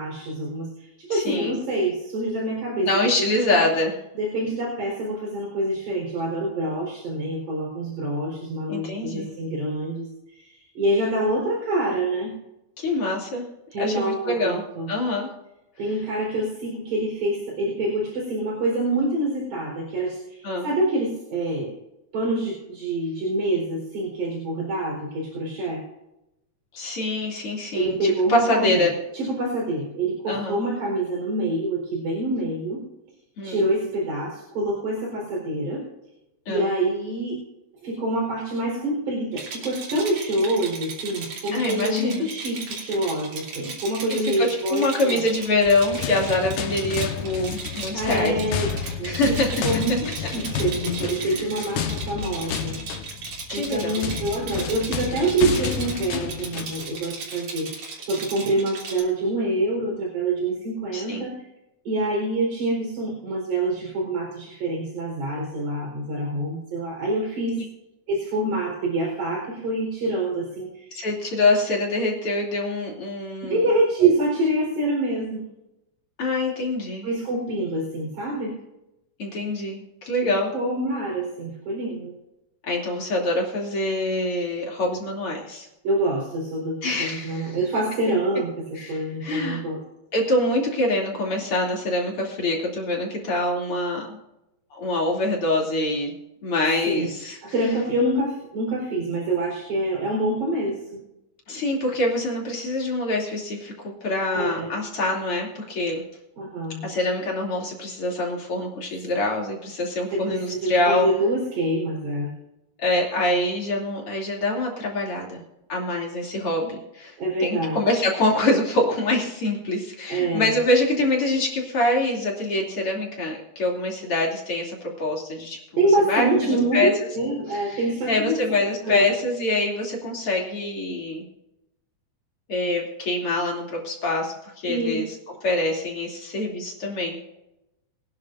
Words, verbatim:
cachos, algumas tipo assim, não Sim. sei, surge da minha cabeça, Não depende estilizada. depende da peça, eu vou fazendo coisa diferente. Eu adoro broche também, eu coloco uns broches malucos, Entendi. assim, grandes, e aí já dá outra cara, né. Que massa, achei muito Renova legal. muito. Aham. Tem um cara que eu sigo que ele fez ele pegou, tipo assim, uma coisa muito inusitada, que era Hã. sabe aqueles, eh, panos de de de mesa, assim, que é de bordado, que é de crochê? Sim, sim, Ele sim, tipo pegou uma passadeira. cami tipo passadeira, ele cortou Aham. uma camisa no meio, aqui bem no meio, Hum. tirou esse pedaço, colocou essa passadeira, e Hã. aí ficou uma parte mais comprida. Ficou tão estiloso, assim, ficou uma Ah, coisa muito imagino. chique, estilosa, assim, ficou uma coisa E ficou meio tipo uma camisa de verão que a Zara venderia por muitos reais. É, ficou muito chique, assim, parecia de uma marca famosa. Que Então, legal. eu adoro. Eu fiz até brinquedo com vela também, eu gosto de fazer. Só que eu comprei uma vela de um euro, outra vela de um e Sim. cinquenta, e aí eu tinha visto um umas velas de formatos diferentes na Zara, sei lá, no Zara Home, sei lá, aí eu fiz E esse formato, peguei a faca e fui tirando, assim. Você tirou a cera, derreteu e deu um Nem um derreti, só tirei a cera mesmo. Ah, entendi. Fui esculpindo, assim, sabe. Entendi, que E legal. ficou mara, assim, ficou lindo. Ah, então você adora fazer hobbies manuais. Eu gosto, eu sou do dos hobbies manu eu faço cerâmica, essas coisas, então eu gosto. Eu tô muito querendo começar na cerâmica fria, que eu tô vendo que tá uma uma overdose aí, Sim, mas a cerâmica fria eu nunca fi nunca fiz, mas eu acho que é é um bom começo. Sim, porque você não precisa de um lugar específico pra É. assar, não é, porque a Aham. cerâmica normal você precisa assar num forno com "x" graus, aí precisa ser um Você forno precisa de industrial. fazer duas queimas, é. É, aí já não aí já dá uma trabalhada a mais nesse hobby. É Tem que verdade. começar com uma coisa um pouco mais simples. Mas É. eu vejo que tem muita gente que faz ateliê de cerâmica, que algumas cidades têm essa proposta de, tipo, Tem você vai, bastante faz no as mundo peças inteiro, é, tem só é, que você você faz as hã. peças e aí você consegue eh, queimar lá no próprio espaço, porque eles Isso. oferecem esse serviço também.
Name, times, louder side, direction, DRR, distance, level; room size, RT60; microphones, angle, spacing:
voice 1, 0.0-3.6 4.2-12.3 13.7-14.9 15.8-21.7 22.1-25.8 27.7-28.9 29.1-32.8 33.4-35.8 36.5-37.4 37.8-45.2 47.9-48.7 49.0-49.4 49.6-52.8 53.5-61.3 61.9-67.6 68.1-70.9 73.5-75.4 77.0-78.5 80.2-82.1 85.8-89.8 96.9-97.1 97.4-101.0 104.3-104.7 106.4-106.8 110.1-112.3 117.2-117.8 120.1-120.6 125.7-128.4 128.8-129.1 134.7-135.0, right 1 dB, 75° right, -3 dB, 5.8 m, -26 dB
voice 2, 1.1-1.5 2.8-3.9 8.7-9.3 12.8-13.5 13.8-14.6 14.9-15.3 20.4-20.7 26.7-28.9 30.3-30.6 33.4-33.6 36.5-36.7 41.5-42.3 44.1-48.4 49.0-49.6 51.2-51.5 53.5-54.0 60.9-61.3 67.6-67.7 70.9-73.6 76.2-77.1 79.2-80.5 82.6-85.7 86.8-87.6 88.8-89.6 90.1-94.2 94.7-96.1 96.4-97.4 101.5-106.0 106.8-111.1 112.8-115.4 115.7-117.1 117.4-125.6 126.1-126.3 126.7-126.9 127.7-127.8 128.1-131.2 132.5-134.3 134.6-135.1 135.4-137.2, left 2 dB, 45° left, -1 dB, 3.7 m, -25 dB
Rattle, 39.3-59.0, right 4 dB, 90° right, 4.7 m, -36 dB
sound 1, 45.5-56.9, left 7 dB, 85° left, 2.7 m, -31 dB
24.0 x 10.5 x 2.6 m, 0.90 s
omnidirectional pair, 3.5 m